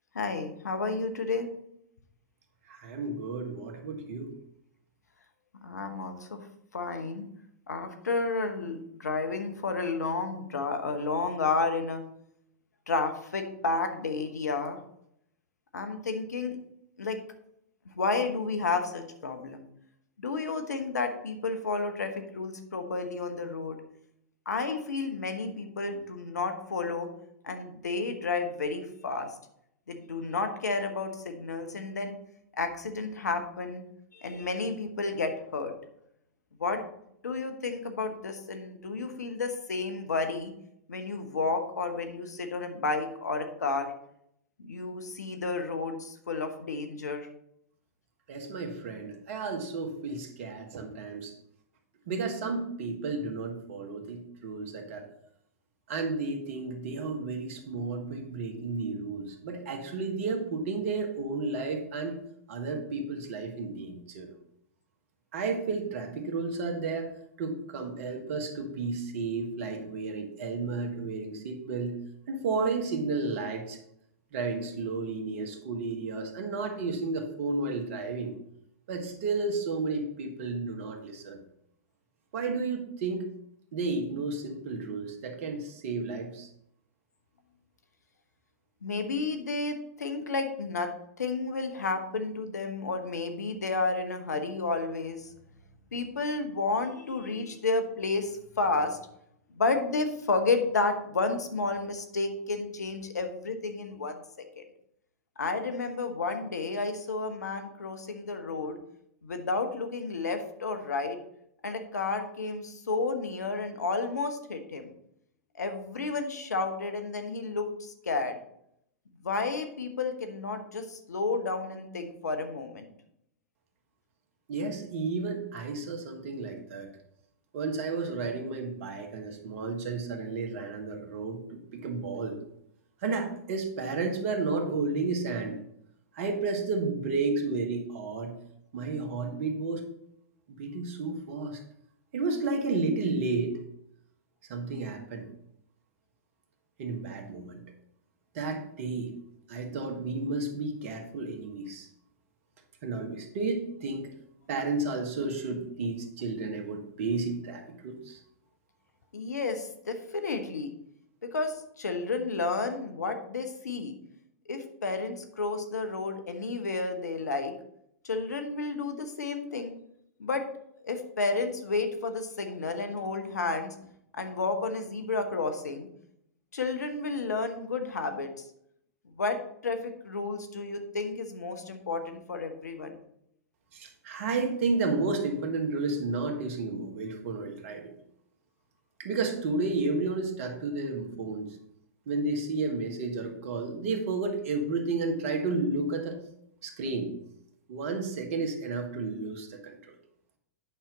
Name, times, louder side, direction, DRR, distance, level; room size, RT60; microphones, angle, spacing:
voice 1, 0.1-1.5 5.6-6.5 6.7-7.3 7.7-12.0 12.9-14.8 15.7-16.6 17.0-17.2 17.8-19.6 20.2-23.8 24.5-27.1 27.4-29.3 29.9-32.1 32.6-33.8 34.1-35.7 36.6-36.8 37.2-40.5 40.9-43.9 44.6-47.3 88.8-90.9 91.2-95.3 95.9-99.0 99.5-104.6 105.4-108.8 109.2-111.2 111.6-114.9 115.6-118.4 119.2-122.9 159.1-160.7 161.2-163.9 164.5-167.5 168.0-169.7 170.2-170.4 170.8-173.7 174.1-175.9 176.5-178.3 179.0-179.4 179.6-183.0, left 3 dB, 85° left, 7 dB, 1.0 m, -31 dB
voice 2, 2.7-4.3 48.3-51.3 52.1-55.1 55.9-62.2 62.5-64.3 65.3-67.1 67.4-72.0 72.3-73.8 74.3-78.3 78.9-81.4 82.3-83.2 83.7-86.5 124.5-126.9 127.5-132.4 133.0-135.6 136.1-138.3 138.7-139.8 140.6-141.6 142.1-143.6 144.5-145.3 146.8-147.6 148.3-149.1 149.5-151.9 152.8-154.1 154.5-158.2 183.7-187.9 189.0-191.5 192.1-196.2 196.6-197.1 197.7-199.9, right 3 dB, 55° right, 5 dB, 1.5 m, -32 dB
8.8 x 5.8 x 3.8 m, 0.75 s
hypercardioid pair, 105°, 9 cm